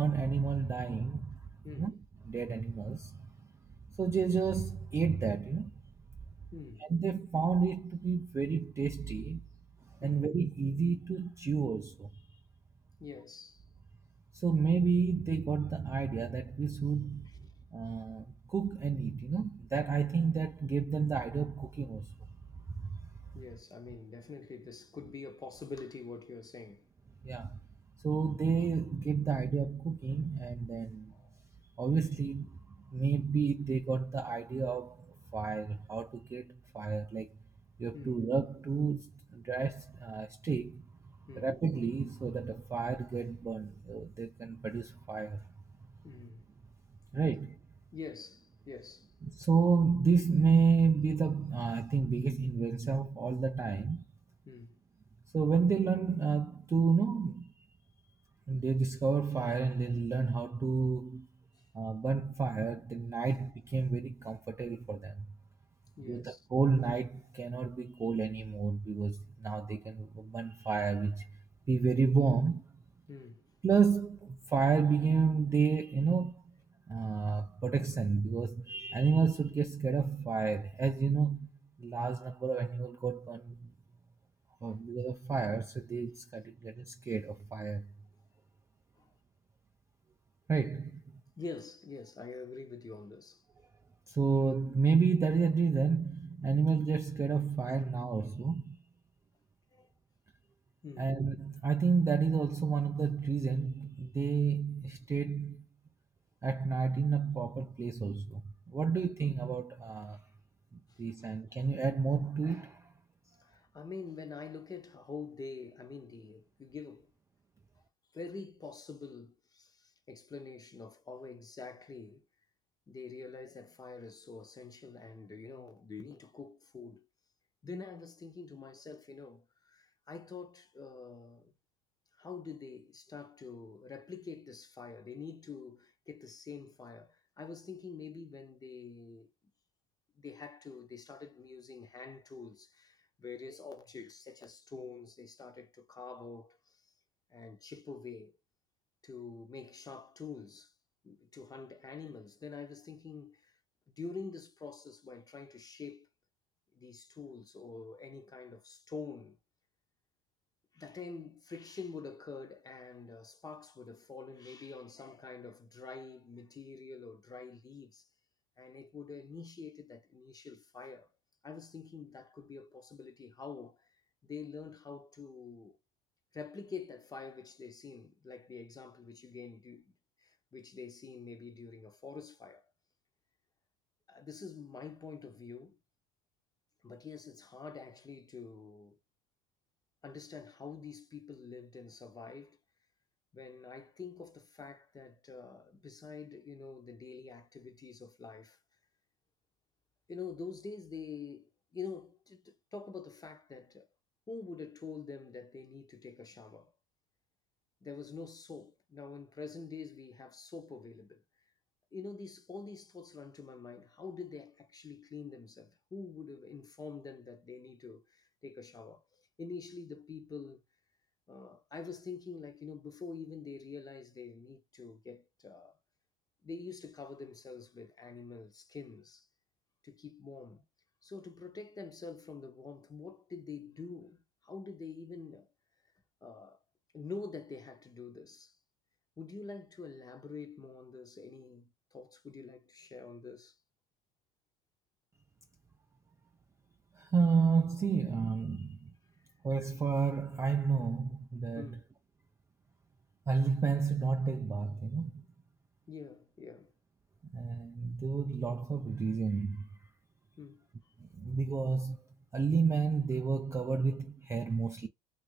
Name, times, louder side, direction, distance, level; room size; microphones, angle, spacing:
voice 1, 0.0-1.4 1.8-1.9 2.2-3.2 4.0-5.7 6.9-9.4 10.0-12.1 14.3-17.3 17.7-22.1 22.7-23.1 27.2-27.6 28.0-31.1 31.8-32.6 32.9-37.3 37.8-40.8 41.4-45.5 47.1-47.6 49.3-54.0 55.3-57.5 58.5-61.3 61.7-65.3 66.1-71.2 71.7-72.7 73.6-76.4 76.9-81.5 81.8-83.7 84.6-87.9 90.5-91.0 94.1-98.8 101.0-105.7 106.4-108.4 108.7-110.2 110.7-112.8 247.0-248.9 249.4-251.7 253.3-255.2 257.3-259.7 261.1-262.0 262.3-264.9, right 5 dB, 15° right, 0.3 m, -31 dB
voice 2, 1.6-1.9 6.5-6.9 10.0-10.3 13.0-13.6 17.3-17.4 23.3-26.9 31.1-31.3 37.9-38.2 41.3-41.5 46.0-46.5 47.9-49.1 54.5-54.7 61.6-61.7 66.0-66.5 73.1-73.4 84.7-84.8 87.7-87.8 89.0-89.1 91.4-93.4 99.7-99.9 100.8-101.1 110.9-111.3 113.4-117.1 118.1-122.3 122.9-127.1 127.6-131.5 132.2-139.3 140.1-146.9 147.3-148.4 149.0-150.7 151.0-153.6 154.0-156.1 156.7-159.4 160.7-168.1 168.6-171.1 171.4-173.9 174.2-175.8 176.3-182.7 184.1-185.8 186.8-189.0 190.0-192.6 193.3-198.6 200.1-203.9 204.3-206.7 207.8-211.2 211.9-220.6 221.3-225.7 226.4-229.3 229.8-230.6 231.0-235.5 236.2-236.6 236.9-238.6 239.2-243.6 251.5-251.8 255.9-256.7 260.4-260.9, left 4 dB, 20° left, 0.7 m, -47 dB
2.8 x 2.5 x 3.1 m
supercardioid pair, 115°, 20 cm